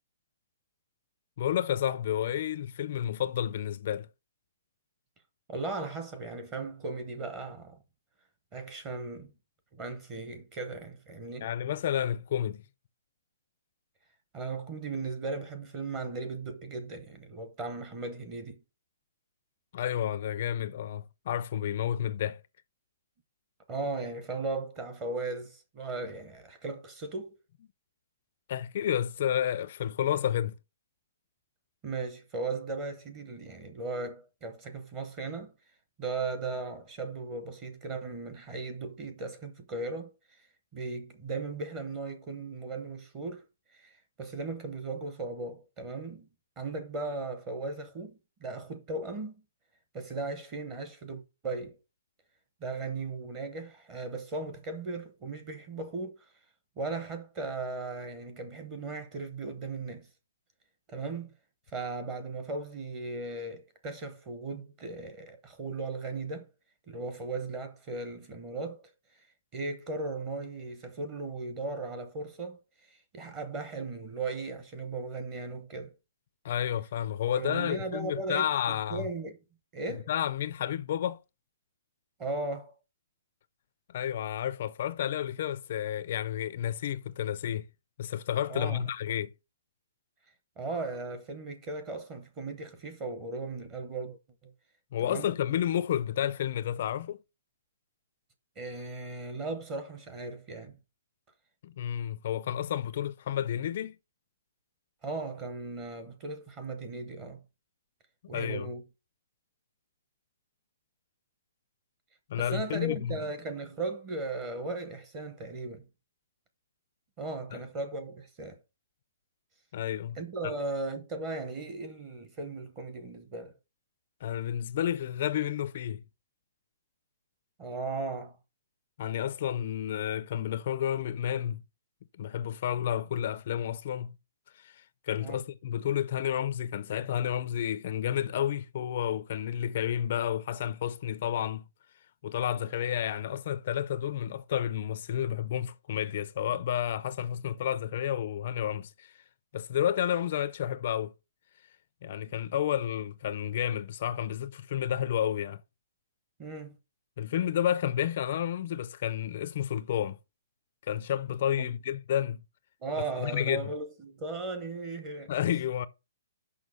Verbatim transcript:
بقول لك يا صاحبي، هو ايه الفيلم المفضل بالنسبة لك؟ والله على حسب يعني فاهم كوميدي بقى، اكشن، رومانسي كده يعني فاهمني. يعني مثلا الكوميدي. انا الكوميدي بالنسبه لي بحب فيلم عندليب الدقي جدا، يعني اللي هو بتاع محمد هنيدي. ايوه ده جامد، اه عارفه بيموت من الضحك. اه يعني فاهم اللي هو بتاع فواز، اللي هو يعني احكي لك قصته. احكي لي بس آه، في الخلاصة كده. ماشي. فواز ده بقى يا سيدي اللي يعني اللي هو كان ساكن في مصر هنا. ده ده شاب بسيط كده من من حي الدقي، ده ساكن في القاهرة. بي دايما بيحلم ان هو يكون مغني مشهور، بس دايما كان بيواجهه صعوبات. تمام. عندك بقى فواز اخوه، ده اخوه التوأم، بس ده عايش فين؟ عايش في دبي. ده غني وناجح، آه، بس هو متكبر ومش بيحب اخوه، ولا حتى يعني كان بيحب ان هو يعترف بيه قدام الناس. تمام. فبعد ما فوزي آه، اكتشف وجود آه، اخوه اللي هو الغني ده، اللي هو فواز اللي قاعد في, في الامارات، ايه قرر ان هو يسافر له ويدور على فرصة يحقق بقى حلمه اللي هو ايه عشان يبقى مغني يعني وكده. ايوه فاهم، هو ومن ده هنا بقى الفيلم بدأت بتاع تتكون. ايه. بتاع مين؟ حبيب بابا. اه. ايوه عارفه، اتفرجت عليه قبل كده بس آه، يعني ناسيه، كنت ناسيه بس افتكرت لما انت اه. حكيت. اه فيلم كده كده اصلا في كوميديا خفيفة وقريبة من القلب برضه. هو اصلا تمام. كان مين المخرج بتاع الفيلم ده تعرفه؟ آه لا بصراحة مش عارف يعني. امم هو كان اصلا بطولة محمد هنيدي. اه كان آه، بطولة محمد هنيدي، اه، وهبة ايوه. نور. انا بس انا تقريبا الفيلم كان كان اخراج آه، وائل احسان تقريبا. اه كان اخراج وائل احسان. ايوه. انت انت بقى يعني ايه ايه الفيلم الكوميدي بالنسبة لك؟ انا بالنسبه لي غبي منه فيه. اه. يعني اصلا آه، كان من اخراج رامي امام. بحب اتفرج له على كل افلامه اصلا. كانت اه. اصلا بطوله هاني رمزي، كان ساعتها هاني رمزي كان جامد قوي هو، وكان نيللي كريم بقى وحسن حسني طبعا وطلعت زكريا. يعني اصلا الثلاثه دول من اكتر الممثلين اللي بحبهم في الكوميديا، سواء بقى حسن حسني وطلعت زكريا وهاني رمزي. بس دلوقتي هاني رمزي ما بقتش بحبه قوي. يعني كان الاول كان جامد بصراحه، كان بالذات في الفيلم ده حلو قوي يعني. امم. الفيلم ده بقى كان بيحكي عن هاني رمزي بس كان اسمه سلطان. كان شاب طيب جدا بس اه غبي اللي هو جدا. بيقول السلطاني. ايوه.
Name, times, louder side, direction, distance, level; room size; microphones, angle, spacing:
voice 1, 1.4-4.1 11.4-12.6 19.7-22.4 28.5-30.6 76.4-79.1 80.1-81.2 83.9-87.7 88.0-89.3 94.9-97.2 101.6-104.0 108.3-108.7 112.3-113.2 117.5-117.6 119.7-120.2 120.4-120.5 124.2-126.0 129.0-131.6 132.2-134.1 134.5-141.6 142.2-149.2 149.5-151.1 152.0-155.6 157.2-160.2 160.9-162.4 163.2-163.6 165.3-165.9, left 10 dB, 40° left, 0.4 m, -31 dB
voice 2, 5.5-7.8 8.5-9.3 9.7-11.5 14.3-18.6 23.7-27.4 31.8-35.5 36.0-40.5 40.7-43.4 43.7-46.3 46.6-49.3 49.9-51.8 52.6-56.3 56.8-60.1 60.9-61.3 61.7-66.5 66.9-68.8 69.1-69.3 69.5-75.9 77.4-79.4 79.7-80.1 82.2-82.7 88.5-88.9 90.6-94.5 95.0-95.3 98.6-100.8 105.0-107.4 108.3-108.8 112.4-115.9 117.2-118.6 120.1-123.5 127.6-128.4 135.2-135.4 156.4-156.8 161.6-161.7 162.8-165.3, right 3 dB, 20° right, 0.9 m, -37 dB
6.3 x 5.6 x 6.4 m
hypercardioid pair, 175°, 0 cm